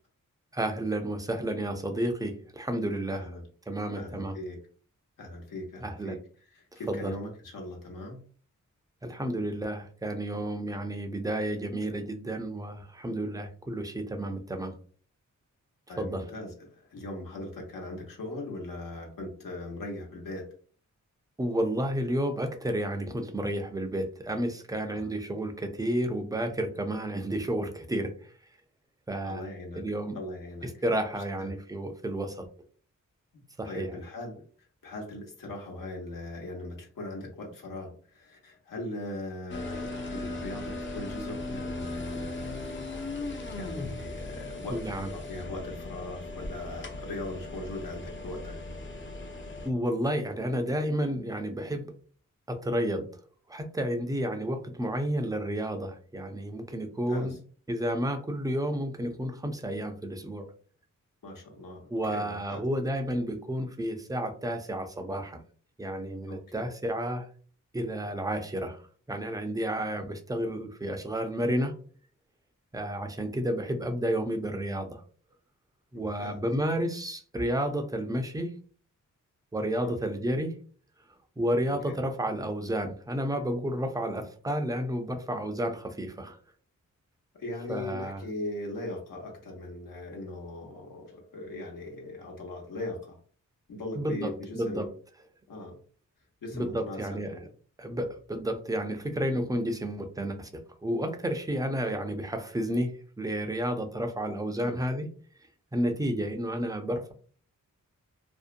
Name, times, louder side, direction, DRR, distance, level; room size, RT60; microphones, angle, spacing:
voice 1, 0.5-3.2 3.7-4.4 5.8-6.2 6.9-7.1 9.0-14.7 16.0-16.2 21.4-28.3 29.1-29.4 29.7-30.2 30.6-32.5 33.6-33.9 44.7-45.1 49.6-51.9 52.5-53.1 53.5-57.3 57.7-60.4 61.9-65.4 65.8-67.3 67.7-71.7 72.7-75.0 75.9-78.5 79.5-80.6 81.4-86.4 87.7-88.2 94.0-94.9 96.5-97.3 97.8-100.5 100.8-102.9 103.2-105.1 105.7-107.1, right 1 dB, 10° right, 6 dB, 0.4 m, -31 dB
voice 2, 3.1-3.4 3.9-4.6 5.2-6.2 6.5-8.2 15.9-20.5 24.9-25.1 29.2-30.8 31.4-31.5 33.6-42.5 43.6-48.6 57.1-57.4 61.2-62.6 66.3-66.6 75.9-76.4 79.8-79.9 81.8-82.0 87.4-93.2 93.7-94.9 95.5-95.8 96.4-97.5 104.6-104.8, left 2 dB, 80° left, 0 dB, 0.9 m, -40 dB
sound 1, 39.5-49.7, left 2 dB, 35° left, 0.6 m, -38 dB
2.6 x 2.1 x 2.5 m, 0.43 s
cardioid pair, 65°, 33 cm